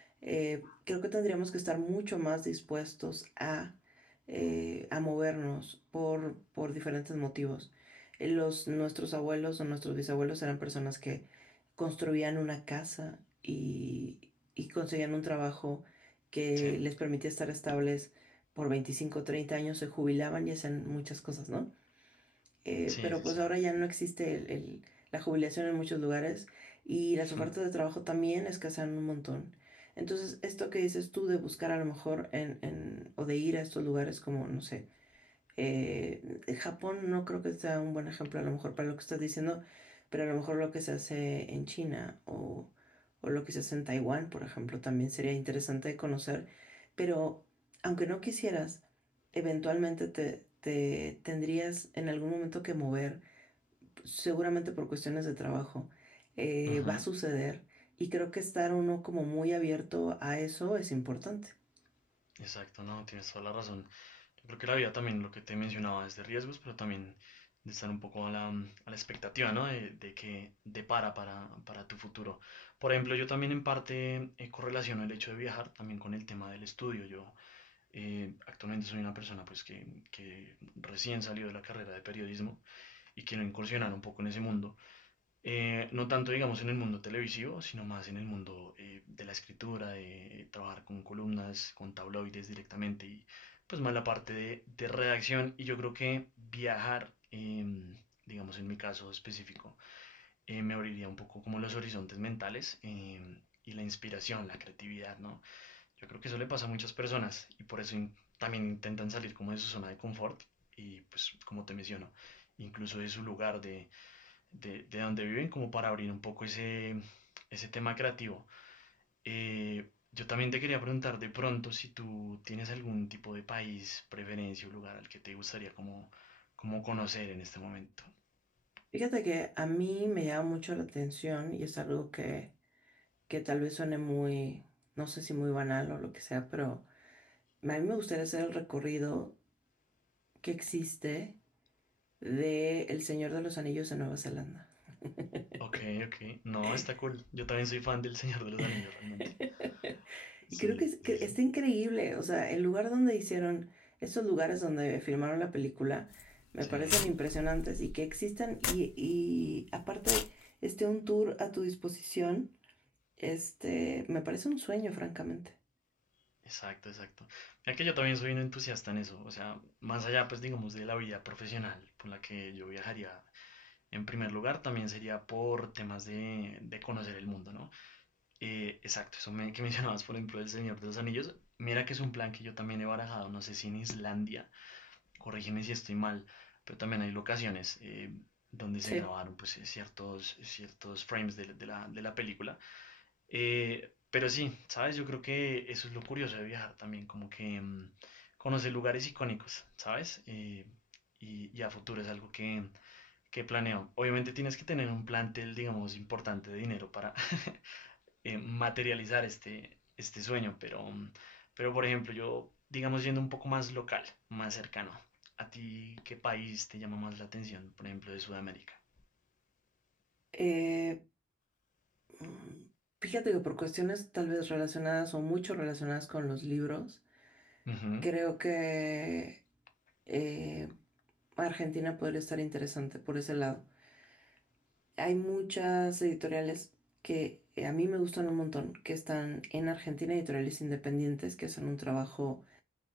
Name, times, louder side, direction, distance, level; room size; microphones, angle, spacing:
voice 1, 0.0-3.7 4.3-11.5 11.8-13.2 13.4-14.1 14.6-15.8 16.3-18.0 18.6-21.7 22.6-24.8 25.1-34.8 35.6-42.7 43.2-47.4 47.8-48.7 49.3-53.4 54.0-57.6 58.0-61.5 128.9-132.5 133.3-134.6 135.0-137.2 137.6-139.3 140.4-141.3 142.2-144.6 145.0-145.6 146.6-146.8 148.6-162.5 163.2-165.5 188.8-189.1 220.3-221.0 222.2-222.6 223.0-227.0 228.0-229.4 230.1-230.7 231.4-233.6 235.0-236.6 237.0-242.4, right 1 dB, 5° right, 0.9 m, -35 dB
voice 2, 22.9-23.5 27.2-27.5 56.7-57.0 62.4-85.1 85.4-98.0 98.3-103.4 103.7-108.1 108.4-110.4 110.8-117.3 117.5-118.9 119.2-119.8 120.1-128.1 145.6-149.2 150.5-151.3 156.6-157.0 166.4-178.0 178.4-188.2 188.5-193.0 193.3-200.7 201.2-208.0 208.2-209.7 210.0-215.0 215.4-218.8 227.7-228.1, left 4 dB, 40° left, 0.6 m, -39 dB
sound 1, 156.1-156.3 156.5-156.6 156.9-159.1 159.4-159.5 159.9-160.3, left 7 dB, 90° left, 0.6 m, -34 dB
3.3 x 3.2 x 4.3 m
head